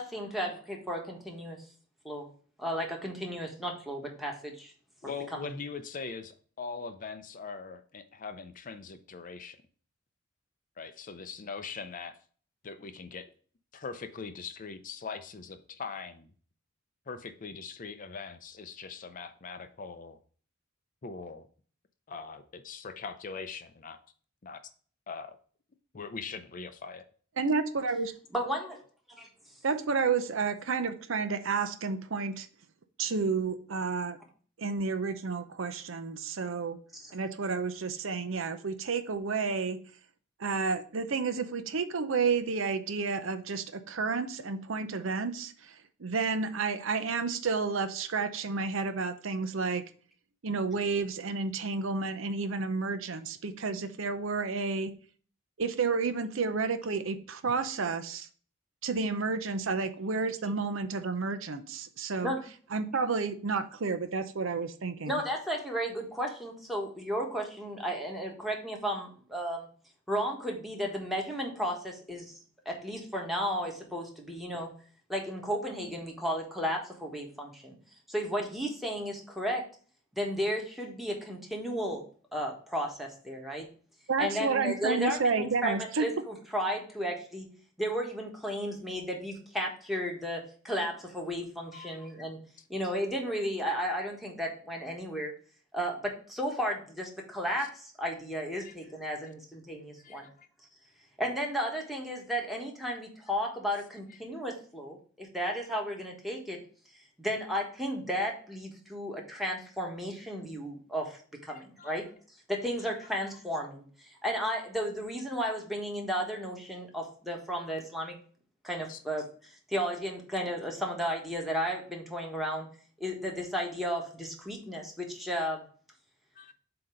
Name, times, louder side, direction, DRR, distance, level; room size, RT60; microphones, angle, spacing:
voice 1, 0.0-1.6 2.0-2.3 2.6-4.7 5.0-5.5 28.3-28.8 29.2-29.3 36.9-37.1 62.2-62.4 65.1-69.7 70.1-72.4 72.6-74.7 75.1-77.7 78.1-79.7 80.1-82.0 82.3-83.7 84.2-87.5 87.8-92.4 92.7-95.3 95.7-100.3 101.2-106.6 107.2-112.1 112.5-118.1 118.6-122.7 123.0-125.6, equal, ahead, 0 dB, 1.4 m, -34 dB
voice 2, 5.0-9.6 10.8-12.2 12.6-13.2 13.7-16.3 17.1-20.2 21.0-21.5 22.1-24.0 24.4-24.6 25.1-25.4 25.9-27.1 91.7-92.0 98.6-98.8 100.0-100.5 111.5-111.9 112.8-112.9 118.9-119.0 126.4-126.5, left 5 dB, 40° left, 9 dB, 0.5 m, -41 dB
voice 3, 27.4-28.1 29.6-32.5 33.0-34.2 34.6-36.8 37.1-39.8 40.4-49.8 50.4-54.9 55.6-58.3 58.8-62.3 62.7-65.2 84.1-86.1, right 4 dB, 70° right, 9 dB, 0.7 m, -31 dB
7.6 x 2.9 x 5.0 m, 0.43 s
head